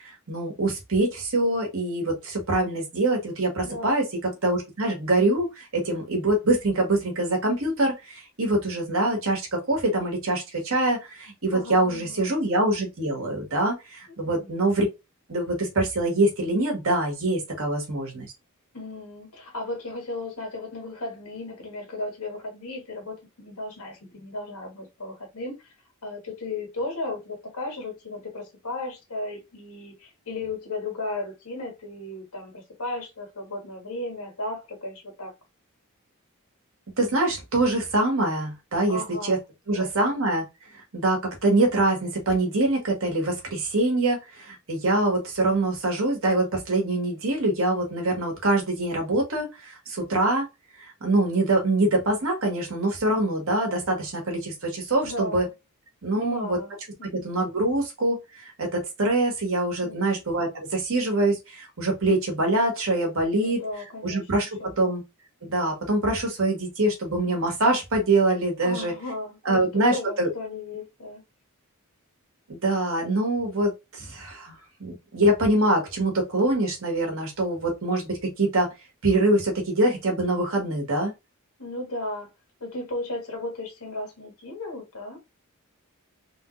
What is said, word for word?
Ну, успеть все и вот все правильно сделать. И вот я Да. просыпаюсь и как-то уже, знаешь, горю этим, и вот быстренько-быстренько за компьютер, и вот уже, да, чашечка кофе там или чашечка чая, и вот Мгм, я уже мгм. сижу, я уже делаю, да. Вот, но вре да, вот ты спросила, есть или нет? Да, есть такая возможность. М. А вот я хотела узнать, а вот на выходные, например, когда у тебя выходные, ты работать не должна, если ты не должна работать по выходным, а, то ты тоже, у тебя такая же рутина, ты просыпаешься и или у тебя другая рутина, ты там просыпаешься, свободное время, завтракаешь, вот так? Ты знаешь, то же самое, да, если Ага, честно, то же ясно. самое. Да, как-то нет разницы, понедельник это или воскресенье. Я вот все равно сажусь, да, и вот последнюю неделю я вот, наверное, вот каждый день работаю с утра. Ну, не до не допоздна, конечно, но все равно, да, достаточное количество часов, Да, чтобы, ну, вот понимаю. почувствовать эту нагрузку, этот стресс. И я уже, знаешь, бывает так засиживаюсь, уже плечи болят, шея Ну болит, да, уже конечно, прошу все. потом, да, потом прошу своих детей, чтобы мне массаж поделали даже. Ага, Э, ну знаешь, вот, здорово, э, что они есть, да. да, ну вот, я понимаю, к чему ты клонишь, наверное, что вот, может быть, какие-то перерывы все таки делать хотя бы на выходных, да? Ну да. Ну ты, получается, работаешь семь раз в неделю, да?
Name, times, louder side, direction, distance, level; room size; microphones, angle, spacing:
voice 1, 0.0-14.8 15.3-18.3 37.0-39.4 39.7-40.4 40.7-50.5 50.8-55.5 56.0-56.6 57.2-63.6 64.0-65.0 65.4-68.9 69.4-70.3 72.5-78.7 79.0-81.1, right 2 dB, 65° right, 1.6 m, -24 dB
voice 2, 3.6-4.0 11.5-12.3 14.3-14.6 18.7-25.6 26.0-35.3 38.9-39.4 39.7-40.2 55.0-55.5 56.1-57.3 59.8-60.2 63.3-64.9 68.6-71.2 81.6-82.3 82.6-85.2, left 2 dB, 90° left, 1.6 m, -35 dB
3.6 x 2.5 x 3.1 m
head